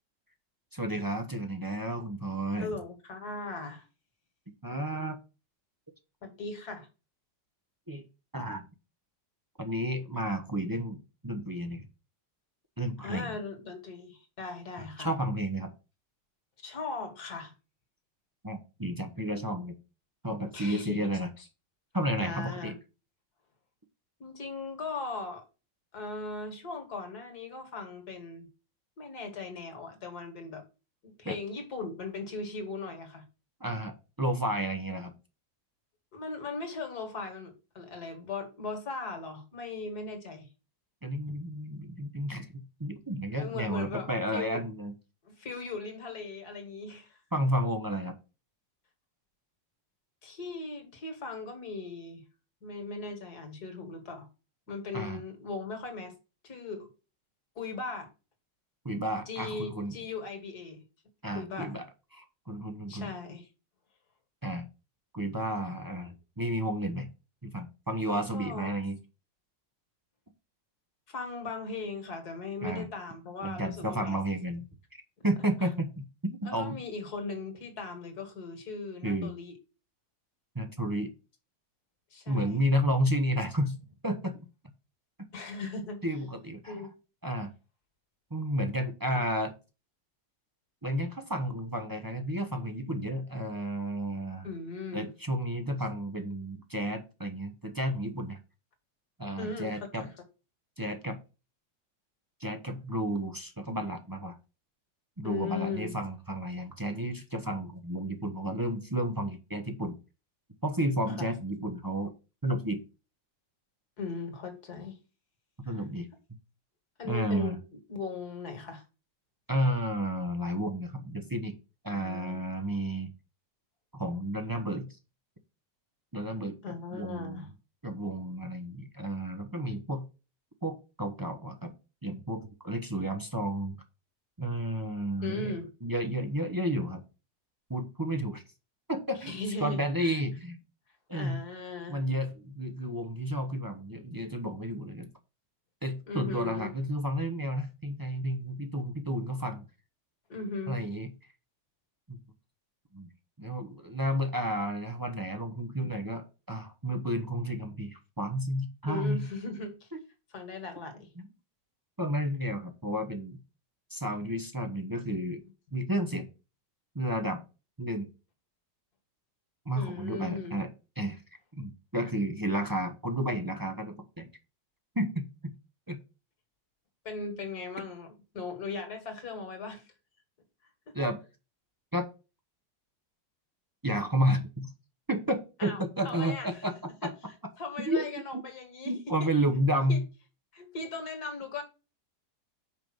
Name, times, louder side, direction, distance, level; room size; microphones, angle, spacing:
voice 1, 0.7-2.7 4.6-5.2 7.9-8.0 8.3-8.7 9.6-11.9 12.8-13.3 15.0-15.7 18.4-19.8 20.2-21.3 21.9-22.8 31.2-31.3 33.6-35.1 41.0-44.9 47.3-48.2 54.9-55.2 58.8-59.9 61.2-61.8 62.1-63.1 64.4-64.7 65.1-67.1 67.4-69.0 72.6-72.9 73.4-74.7 75.2-76.8 79.0-79.3 80.5-81.1 82.3-83.8 84.0-84.4 86.0-86.9 87.2-87.5 88.3-89.5 90.8-94.5 94.9-98.4 99.2-100.1 100.8-101.2 102.4-104.4 105.2-110.0 110.6-112.1 112.4-112.8 115.6-116.1 117.0-117.6 119.5-121.6 121.8-123.1 123.9-125.0 126.1-127.5 127.8-130.1 130.6-131.7 132.0-133.8 134.4-135.5 135.8-137.0 137.7-138.4 138.9-139.3 139.6-140.6 141.1-141.4 141.9-145.1 145.8-149.6 150.7-151.1 152.1-152.2 152.9-153.1 153.4-159.2 159.9-160.0 161.2-161.3 162.0-163.4 163.9-165.4 165.7-166.3 166.9-167.4 167.8-168.1 169.7-170.7 171.0-171.2 171.5-174.3 175.0-175.5 175.9-176.0 180.9-181.2 181.9-182.1 183.8-184.7 185.1-186.8 187.0-187.1 187.8-188.4 188.9-190.0, equal, 20° right, 0.6 m, -32 dB
voice 2, 2.6-3.8 6.2-6.9 13.0-15.1 16.6-17.5 20.5-21.5 22.2-22.8 24.2-25.4 25.9-28.5 29.0-30.6 31.0-33.3 36.1-40.4 43.3-44.6 45.2-47.4 50.2-52.2 52.6-54.3 54.7-56.1 56.4-56.9 57.6-58.1 59.3-60.8 61.3-61.8 62.9-63.5 68.1-68.8 71.1-74.2 76.5-79.6 82.1-82.7 85.3-86.0 86.7-86.9 94.4-95.1 99.4-100.1 105.2-106.0 111.1-111.3 114.0-115.0 115.6-115.7 117.0-118.8 122.0-122.4 126.6-127.5 135.2-135.7 139.2-140.2 141.1-142.0 146.1-146.7 150.3-150.8 158.9-159.9 160.3-161.1 169.8-170.6 177.1-179.9 180.9-181.0 185.6-186.6 187.0-187.1 187.6-189.3 189.9-190.0 190.5-191.6, left 3 dB, 60° left, 2.4 m, -38 dB
5.8 x 5.3 x 6.2 m
omnidirectional pair, 2.0 m